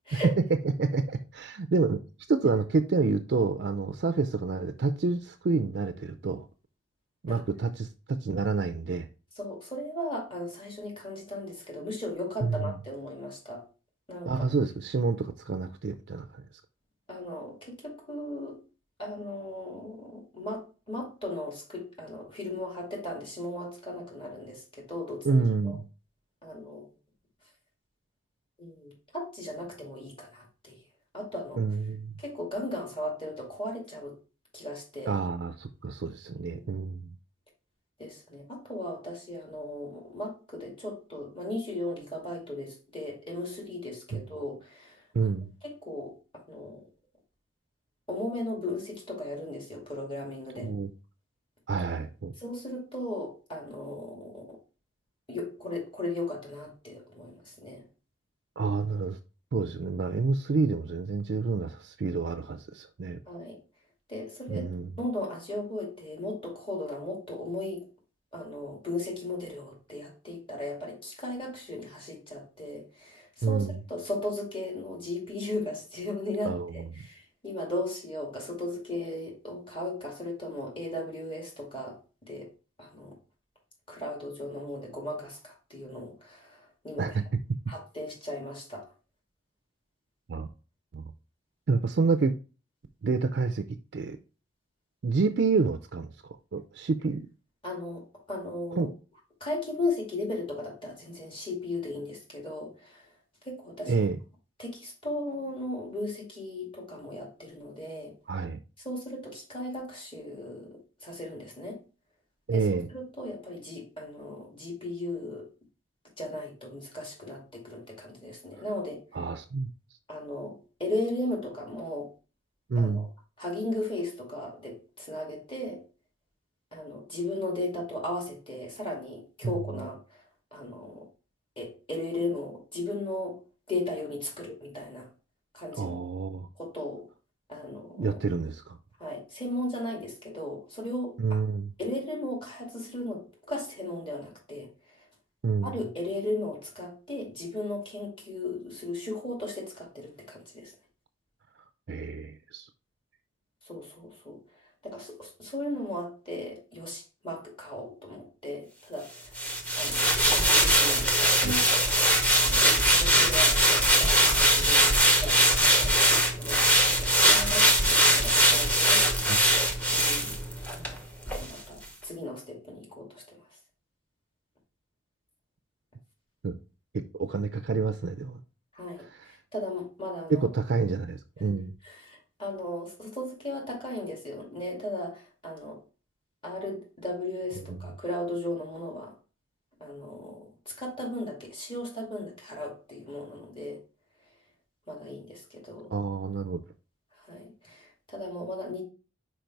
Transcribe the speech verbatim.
でも、一つあの欠点を言うと、あの、サーフェスとか慣れて、タッチスクリーンに慣れてると、あ、Mac タッチ、タッチにならないんで、そう、それはあの最初に感じたんですけど、むしろ良かったなってうん。思いました。なんか、ああ、そうですか。指紋とか使わなくて、みたいな感じですか。あの、結局、あの、マ、マットのスク、あの、フィルムを貼ってたんで指紋はつかなくなるんですけど、どっちうにしろ、ん。あの、うん、タッチじゃなくてもいいかなっていう。あとあうの、ん。結構ガンガン触ってると壊れちゃう気がしてああ、そっか、そうですよね。うん。ですね。あとは私、あの、Mac でちょっと、まあ、にじゅうよんギガバイトです。で、エムスリー ですうん。けど、あのうん。結構、あの、重めの分析とかやるんですよ、プログラミングで。おはいはい。そうすると、あの、よ、これ、これでよかったなって思いますね。ああ、なるほど。そうですよね。まあ、エムスリー でも全然十分なスピードがあるはずですよね。はい。で、それ、うん。どんどん味を覚えて、もっと高度な、もっと重い、あの、分析モデルをってやっていったら、やっぱり機械学習に走っちゃって、そうするうん。と外付けの ジーピーユー が必要になあって、あ、今どうしようか、外付けを買うか、それとも エーダブリューエス とかで、あの、クラウド上のものでごまかすかっていうのにまで発展しちゃいました。ああ。やっぱそんだけデータ解析って ジーピーユー のを使うんですか？ シーピーユー？ あの、あの、こ回帰分析レベルとかだったら全然 シーピーユー でいいんですけど、結構私、あのええ、テキストの分析とかもやってるので、はい。そうすると機械学習させるんですね。で、そうすええ、るとやっぱり、G、あの ジーピーユー じゃないと難しくなってくるって感じですね。なので、ああ、そう。あの エルエルエム とかもあのうん。ハギングフェイスとかでつなげて、あの自分のデータと合わせてさらにうん。強固なあのえ エルエルエム を自分のデータ用に作るみたいな感あじのあ、ことをあの、やってるんですか？はい、専門じゃないんですけど、それをうあ ん。エルエルエム を開発するのが専門ではなくて、ある うん。エルエルエム を使って自分の研究する手法として使ってるって感じですね。ええ、そそうそうそう。だからそ、そういうのもあって、よし、マック買おうと思って、ただ、あの、買った時に、あの、これはちょっと高すぎるぐらいの価格でって思って、機械学習とか使うと、うん、あの、また次のステップに行こうとしてます。う。うん。結構お金かかりますね、でも。はい。ただ、まだあの、結構高いんじゃないですか。うん。あの、外付けは高いんですよね。ただ、あの、アールダブリューエス とかクラウド上のものは、あの、使った分だけ、使用した分だけ払うっていうものなので、まだいいんですけど、ああ、なるほど。はい。ただもうまだに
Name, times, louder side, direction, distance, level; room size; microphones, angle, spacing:
voice 1, 0.8-2.0 2.3-6.5 7.2-9.1 12.4-12.8 14.3-16.4 25.2-25.8 31.6-32.1 35.1-37.1 44.1-44.2 45.1-45.5 50.6-50.9 51.7-52.3 58.6-59.2 59.5-63.2 64.5-64.9 73.4-73.7 76.5-76.9 87.0-87.4 90.3-90.5 90.9-91.0 91.7-92.4 93.0-93.7 93.9-94.2 95.0-97.3 98.8-98.9 103.9-104.2 108.3-108.6 112.5-112.9 119.1-119.7 122.7-123.1 135.7-136.5 138.0-138.8 141.2-141.7 145.4-145.7 151.9-152.7 161.4-161.5 169.3-169.4 176.4-176.5 176.9-178.4 180.3-181.7 195.9-196.6, right 4 dB, 55° right, 0.4 m, -28 dB
voice 2, 9.4-13.6 14.1-14.5 17.1-18.6 19.0-25.8 26.4-26.9 28.6-30.7 31.1-31.6 32.2-34.2 34.5-35.2 36.4-36.7 38.0-45.3 45.6-46.2 46.5-46.9 48.1-50.7 52.4-54.6 55.3-57.8 63.3-63.6 64.1-64.7 65.0-67.9 68.3-82.5 82.8-83.2 83.9-87.2 87.7-88.9 97.6-98.9 99.4-103.1 103.4-104.1 104.6-108.2 108.8-111.8 112.5-115.5 116.2-119.0 120.1-122.1 122.8-123.1 123.4-125.8 126.7-130.2 130.5-131.1 131.6-135.1 135.5-136.0 136.6-137.1 137.5-138.2 139.0-141.4 141.8-145.1 145.6-150.7 153.6-159.4 159.8-161.6 162.4-166.7 167.0-169.2 169.9-170.3 171.3-173.4 178.7-180.5 181.8-185.8 186.4-189.1 189.8-193.8 194.9-195.9 197.1-198.8, left 1 dB, 25° left, 2.2 m, -36 dB
sound 1, 159.4-170.9 171.3-171.4, right 1 dB, 10° left, 0.9 m, -22 dB
5.2 x 4.8 x 4.5 m
head